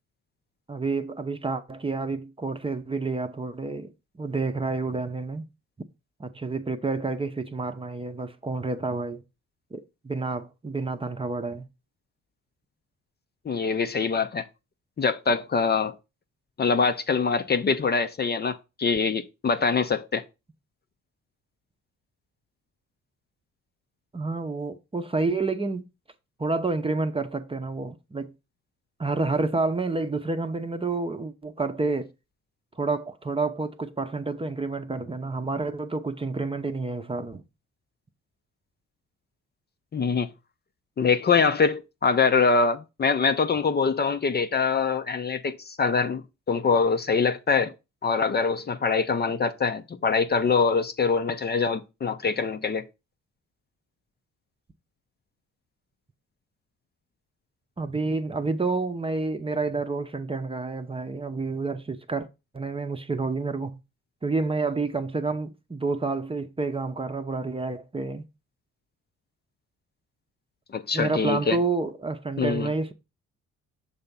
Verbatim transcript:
अभी अभी स्टार्ट किया, अभी कोर्सेज भी लिया थोड़े। वो देख रहा है उड़ाने में। अच्छे से प्रिपेयर करके स्विच मारना ही है, बस कौन रहता भाई बिना बिना तनख्वाह बढ़ाए। ये भी सही बात है। जब तक अ, मतलब आजकल मार्केट भी थोड़ा ऐसा ही है ना कि बता नहीं सकते। हाँ, वो वो सही है, लेकिन थोड़ा तो इंक्रीमेंट कर सकते हैं ना वो। लाइक हर हर साल में, लाइक दूसरे कंपनी में तो वो करते, थोड़ा थोड़ा बहुत कुछ परसेंटेज तो इंक्रीमेंट करते हैं ना। हमारे तो, तो कुछ इंक्रीमेंट ही नहीं है इस साल। हम्म। देखो या फिर अगर अ, मैं मैं तो तुमको बोलता हूँ कि डेटा एनालिटिक्स अगर तुमको सही लगता है और अगर उसमें पढ़ाई का मन करता है तो पढ़ाई कर लो और उसके रोल में चले जाओ नौकरी करने के लिए। अभी अभी तो मैं मेरा इधर रोल फ्रंट एंड का है भाई। अभी उधर स्विच करने में मुश्किल होगी मेरे को, क्योंकि मैं अभी कम से कम दो साल से इस पे काम कर रहा हूँ, पूरा रिएक्ट पे। अच्छा मेरा प्लान ठीक है। तो फ्रंट एंड हम्म। में ही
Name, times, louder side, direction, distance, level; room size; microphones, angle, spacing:
voice 1, 0.7-3.9 4.2-5.5 6.2-9.2 9.7-11.7 24.1-25.8 26.4-28.3 29.0-32.1 32.8-37.4 57.8-62.3 62.5-63.8 64.2-68.2 70.9-72.9, right 3 dB, 20° right, 0.7 m, -29 dB
voice 2, 13.5-14.4 15.0-15.9 16.6-20.2 39.9-40.3 41.0-47.7 48.0-52.8 70.7-71.6 72.4-72.7, left 5 dB, 35° left, 0.6 m, -24 dB
6.9 x 3.4 x 5.4 m
cardioid pair, 90°, 30 cm